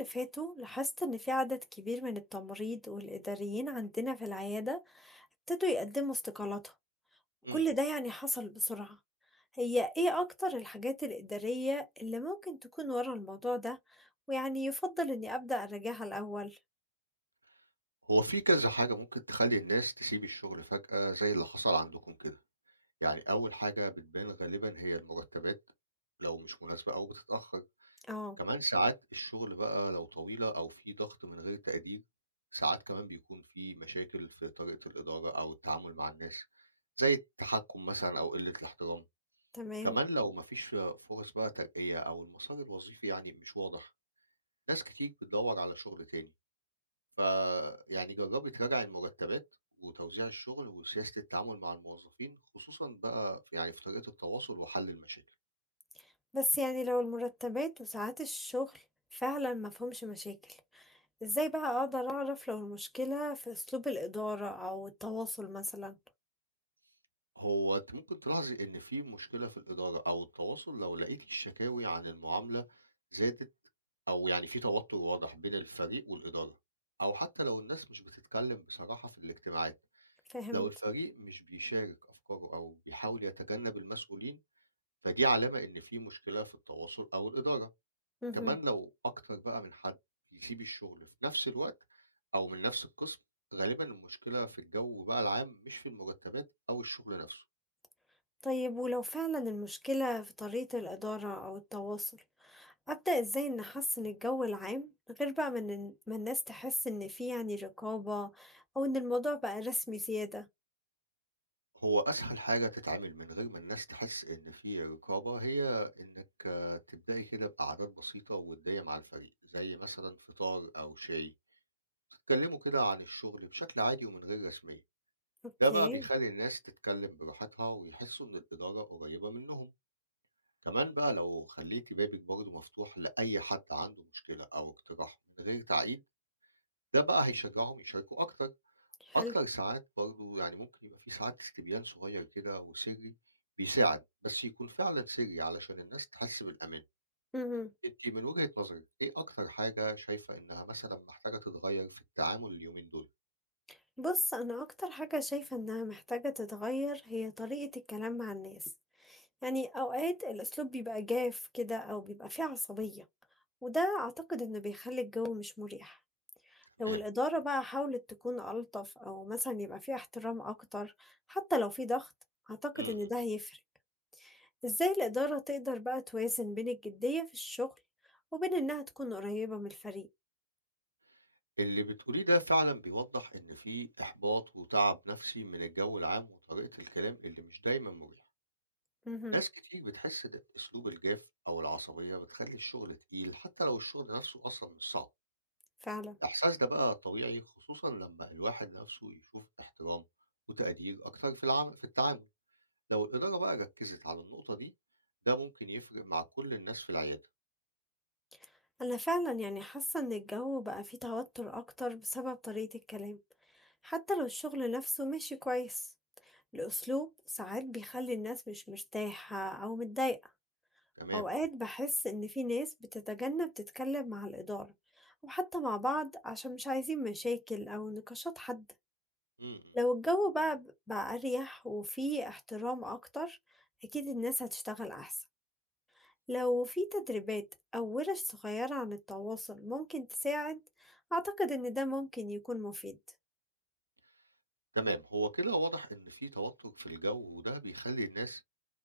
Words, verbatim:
اللي فاتوا لاحظت إن في عدد كبير من التمريض والإداريين عندنا في العيادة ابتدوا يقدموا استقالاتهم، إمم. وكل ده يعني حصل بسرعة. هي إيه أكتر الحاجات الإدارية اللي ممكن تكون ورا الموضوع ده، ويعني يفضل إني أبدأ أراجعها الأول؟ هو في كذا حاجة ممكن تخلّي الناس تسيب الشغل فجأة زي اللي حصل عندكم كده. يعني أول حاجة بتبان غالبًا هي المرتبات لو مش مناسبة أو بتتأخر. آه. كمان ساعات الشغل بقى لو طويلة أو في ضغط من غير تقدير. ساعات كمان بيكون في مشاكل في طريقة الإدارة أو التعامل مع الناس، زي التحكم مثلًا أو قلة الاحترام. تمام. كمان لو ما فيش فرص بقى ترقية أو المسار الوظيفي يعني مش واضح، ناس كتير بتدوّر على شغل تاني. فيعني جرّبي تراجعي المرتبات وتوزيع الشغل وسياسة التعامل مع الموظفين، خصوصًا بقى في يعني في طريقة التواصل وحل المشاكل. بس يعني لو المرتبات وساعات الشغل فعلا مفهومش مشاكل، إزاي بقى أقدر أعرف لو المشكلة في أسلوب الإدارة أو التواصل مثلا؟ هو أنتِ ممكن تلاحظي إن في مشكلة في الإدارة أو التواصل لو لقيتِ الشكاوي عن المعاملة زادت، أو يعني في توتر واضح بين الفريق والإدارة، أو حتى لو الناس مش بتتكلم بصراحة في الاجتماعات. لو فهمت. الفريق مش بيشارك أفكاره أو بيحاول يتجنب المسؤولين، فدي علامة إن في مشكلة في التواصل أو الإدارة. مهم. كمان لو أكتر بقى من حد بيسيب الشغل في نفس الوقت أو من نفس القسم، غالبا المشكلة في الجو بقى العام مش في المرتبات أو الشغل نفسه. طيب ولو فعلا المشكلة في طريقة الإدارة أو التواصل، أبدأ إزاي إن أحسن الجو العام غير بقى من ما الناس تحس إن في يعني رقابة، أو إن الموضوع بقى رسمي زيادة؟ هو أسهل حاجة تتعمل من غير ما الناس تحس إن في رقابة هي إنك آه، تبدأي كده بقعدات بسيطة وودية مع الفريق، زي مثلا فطار أو شاي، تتكلموا كده عن الشغل بشكل عادي ومن غير رسمية. ده بقى أوكي. بيخلي الناس تتكلم براحتها ويحسوا إن الإدارة قريبة منهم. كمان بقى لو خليتي بابك برضه مفتوح لأي حد عنده مشكلة أو اقتراح من غير تعقيد، ده بقى هيشجعهم يشاركوا أكتر. حلو. أكتر ساعات برضه يعني ممكن يبقى في ساعات استبيان صغير كده وسري بيساعد، بس يكون فعلا سري علشان الناس تحس بالأمان. مهم. أنت من وجهة نظرك إيه أكتر حاجة شايفة إنها مثلا محتاجة تتغير في التعامل اليومين دول؟ بص، أنا أكتر حاجة شايفة إنها محتاجة تتغير هي طريقة الكلام مع الناس. يعني أوقات الأسلوب بيبقى جاف كده أو بيبقى فيه عصبية، وده أعتقد إنه بيخلي الجو مش مريح. لو تمام. الإدارة بقى حاولت تكون ألطف أو مثلا يبقى فيه احترام أكتر، حتى لو فيه ضغط، أعتقد إن مم. ده هيفرق. إزاي الإدارة تقدر بقى توازن بين الجدية في الشغل وبين إنها تكون قريبة من الفريق؟ اللي بتقوليه ده فعلا بيوضح إن في إحباط وتعب نفسي من الجو العام وطريقة الكلام اللي مش دايما مريحة. مهم. ناس كتير بتحس إن أسلوب الجاف أو العصبية بتخلي الشغل تقيل حتى لو الشغل نفسه أصلا مش صعب. فعلا. الإحساس ده بقى طبيعي خصوصا لما الواحد نفسه يشوف احترام وتقدير أكتر في العام في التعامل. لو الإدارة بقى ركزت على النقطة دي، ده ممكن يفرق مع كل الناس في العيادة. أنا فعلا يعني حاسة إن الجو بقى فيه توتر أكتر بسبب طريقة الكلام، حتى لو الشغل نفسه ماشي كويس. الأسلوب ساعات بيخلي الناس مش مرتاحة أو متضايقة. تمام. أوقات بحس إن في ناس بتتجنب تتكلم مع الإدارة أو حتى مع بعض عشان مش عايزين مشاكل أو نقاشات حادة. م-م. لو الجو بقى بقى أريح وفيه احترام أكتر، أكيد الناس هتشتغل أحسن. لو في تدريبات أو ورش صغيرة عن التواصل ممكن تساعد، أعتقد إن ده ممكن يكون مفيد. تمام، هو كده واضح إن في توتر في الجو وده بيخلي الناس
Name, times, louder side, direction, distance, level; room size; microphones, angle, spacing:
voice 1, 0.0-6.7 7.5-9.0 9.6-13.8 14.3-16.6 28.1-28.4 39.5-40.0 56.3-58.8 59.1-60.4 60.7-60.8 61.2-66.0 80.3-80.7 88.2-88.6 98.4-102.1 102.4-104.9 105.2-110.5 125.7-126.0 139.1-139.3 147.3-147.7 154.0-158.6 159.0-163.0 163.6-166.0 166.8-172.1 172.5-173.6 174.2-177.7 178.3-180.1 189.1-189.4 195.8-196.2 208.8-213.2 213.8-215.8 216.5-217.1 217.3-220.2 221.1-224.7 225.2-228.6 229.7-233.4 233.9-235.1 236.3-237.4 237.7-240.6 241.1-243.0, left 1 dB, 5° left, 0.6 m, -35 dB
voice 2, 18.1-22.4 23.0-25.5 26.2-27.9 28.4-32.0 32.5-36.4 37.0-39.0 39.8-43.9 44.7-46.3 47.2-49.4 49.8-55.2 67.4-72.6 73.1-73.5 74.1-76.5 77.0-79.7 80.5-81.9 82.3-84.4 85.0-87.7 88.3-90.0 90.3-91.7 92.3-93.2 93.5-96.4 96.7-97.4 111.8-121.3 122.3-124.8 125.6-129.7 130.6-134.0 134.2-136.0 136.9-138.5 139.1-143.1 143.6-146.8 148.0-153.0 166.8-167.0 172.8-173.0 181.6-188.1 189.3-195.1 196.2-197.4 197.7-200.0 200.6-202.2 202.9-204.7 205.3-207.2 221.0-221.2 229.4-229.7 244.7-248.4, right 2 dB, 85° right, 0.3 m, -35 dB
2.4 x 2.1 x 2.5 m
figure-of-eight pair, 90°, 0 cm